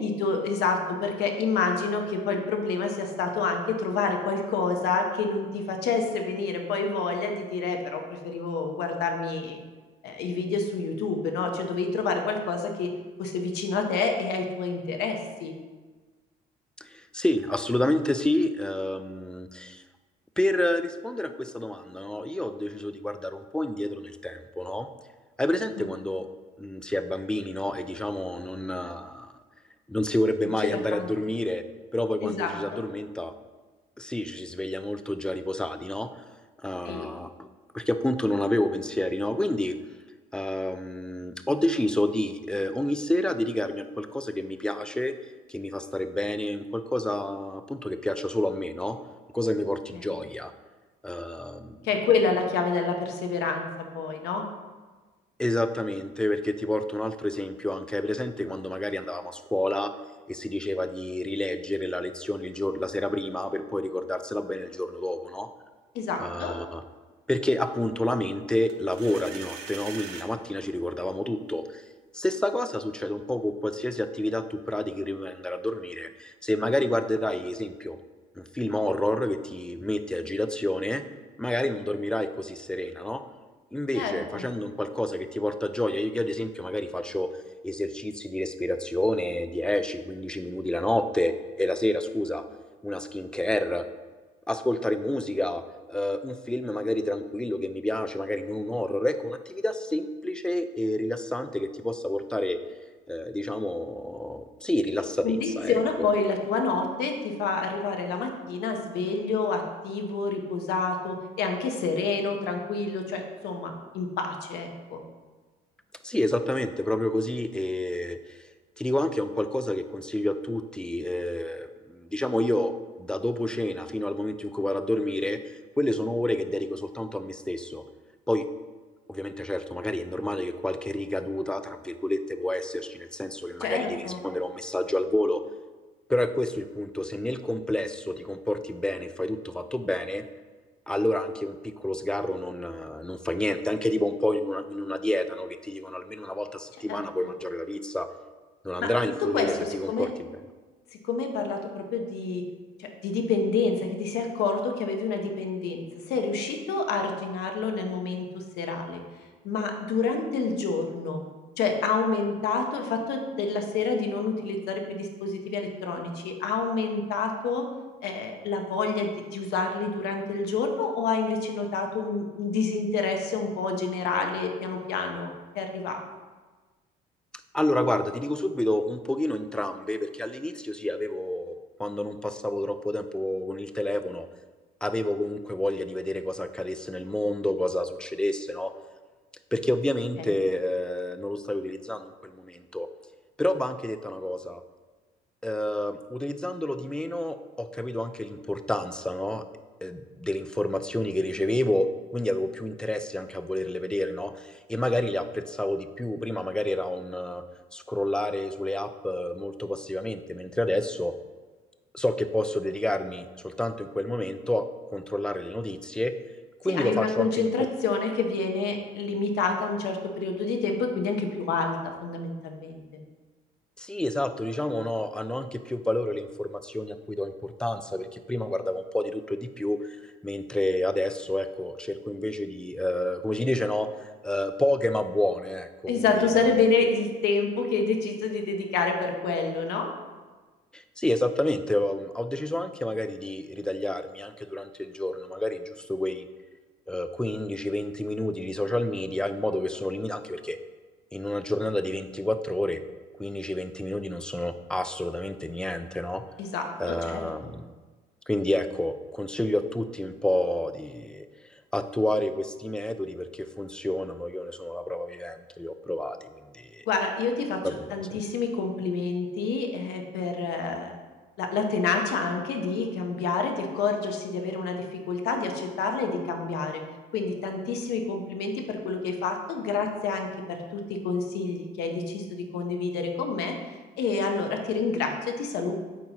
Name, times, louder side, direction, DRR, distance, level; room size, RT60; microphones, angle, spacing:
voice 1, 0.0-9.6 10.0-12.9 13.2-15.5 25.8-25.9 30.9-31.1 32.2-32.8 36.8-37.1 50.0-50.1 51.8-54.4 65.9-66.5 83.9-84.4 105.2-115.0 133.6-134.2 148.8-148.9 149.2-150.1 151.0-152.4 152.8-159.0 159.4-161.2 161.6-167.7 168.0-176.0 190.2-190.3 216.7-222.8 235.9-239.9 256.4-257.5 266.9-267.6 267.9-271.0 271.4-276.8 277.1-285.7, left 4 dB, 80° left, 5 dB, 0.9 m, -28 dB
voice 2, 16.8-19.8 20.4-24.9 25.4-26.3 26.6-29.3 29.9-31.6 31.9-33.3 34.0-36.1 36.6-37.5 37.7-39.8 40.3-45.1 45.5-49.0 49.3-50.5 51.0-51.8 55.4-59.9 60.3-65.5 66.2-66.8 67.3-71.8 72.1-78.0 78.4-81.0 81.4-83.2 83.7-87.3 87.6-92.4 92.8-93.8 94.5-95.6 95.9-102.6 103.1-106.1 116.0-118.5 118.8-122.7 123.0-127.8 128.3-128.5 129.1-135.4 136.1-140.2 140.9-148.1 148.6-150.3 177.5-184.3 184.8-188.7 189.5-192.9 193.4-194.6 195.4-199.4 199.8-201.9 202.1-207.4 207.7-211.1 211.9-216.1 216.6-217.5 223.8-230.0 230.2-236.3 240.7-246.3 246.9-250.6 251.1-252.8 253.2-256.2 256.8-257.7 258.3-261.3 261.5-266.8 267.6-267.9, left 1 dB, 5° left, 9 dB, 0.3 m, -29 dB
sound 1, 68.7-70.3, right 7 dB, 85° right, 0.6 m, -41 dB
8.4 x 4.1 x 2.9 m, 1.3 s
cardioid pair, 110°, 17 cm